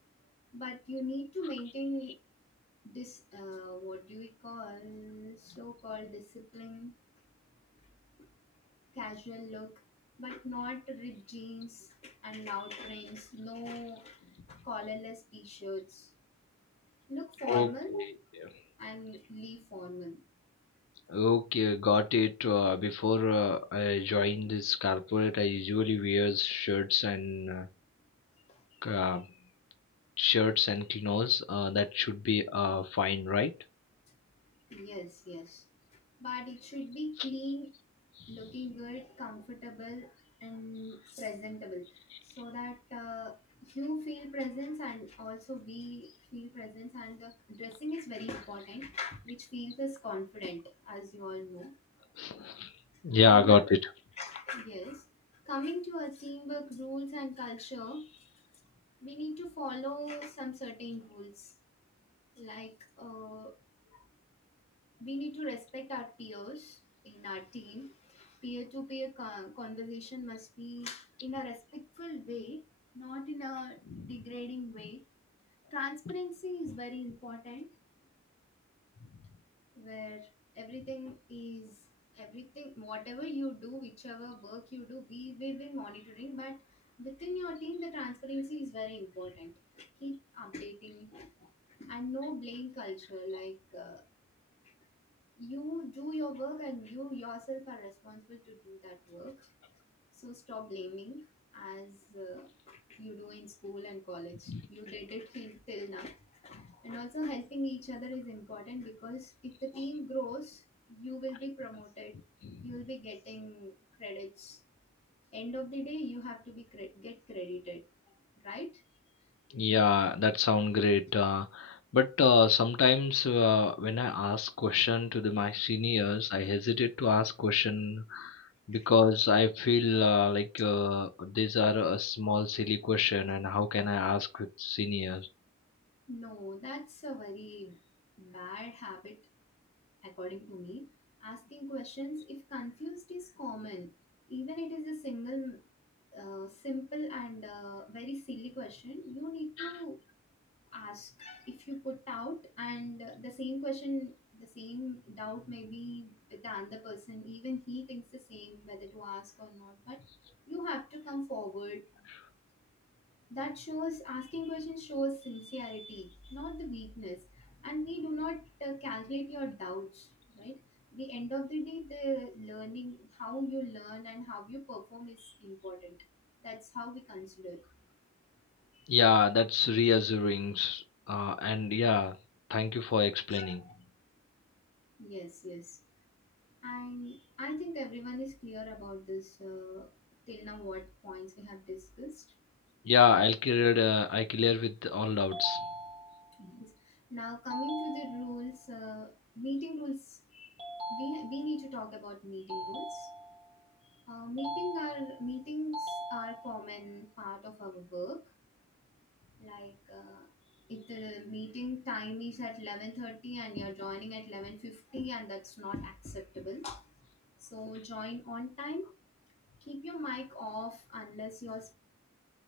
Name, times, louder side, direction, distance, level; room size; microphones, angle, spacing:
voice 1, 0.5-2.2 2.8-6.9 8.9-9.7 10.2-14.2 14.5-16.1 17.1-18.0 18.8-20.2 34.7-35.6 36.2-37.7 38.3-40.1 40.4-41.9 42.4-43.4 43.6-51.7 53.3-53.6 54.2-55.0 55.5-58.2 59.0-61.5 62.4-63.5 65.0-66.8 67.0-72.6 72.9-75.0 75.7-77.7 79.8-80.3 80.6-81.7 82.2-86.6 87.0-91.3 91.8-94.0 95.4-99.5 100.2-101.3 101.5-106.2 106.4-110.6 110.9-112.2 112.6-114.6 115.3-117.8 118.4-118.7 128.7-128.9 136.1-137.8 138.2-139.2 140.0-140.9 141.2-143.9 144.3-145.6 146.1-150.0 150.7-160.0 160.5-161.9 163.3-170.6 170.9-176.0 176.4-177.6 178.7-178.9 183.3-183.7 185.0-185.7 186.6-189.9 190.3-192.2 196.4-196.7 197.1-200.0 200.3-200.5 200.9-203.1 204.1-208.2 209.4-210.3 210.7-216.8 217.5-218.9 219.7-221.7, left 1 dB, 30° left, 0.7 m, -41 dB
voice 2, 17.5-18.5 21.1-27.7 28.8-29.3 30.2-33.5 38.2-38.3 52.2-52.7 53.0-53.9 104.5-104.6 112.6-112.7 119.5-135.3 149.6-149.7 178.9-182.2 182.5-183.6 192.9-195.6, left 6 dB, 70° left, 0.4 m, -27 dB
sound 1, 195.3-196.3 197.5-198.5 200.6-201.6 202.5-203.6 204.4-205.3 205.7-206.7, right 1 dB, 25° right, 2.1 m, -41 dB
3.9 x 3.7 x 3.2 m
head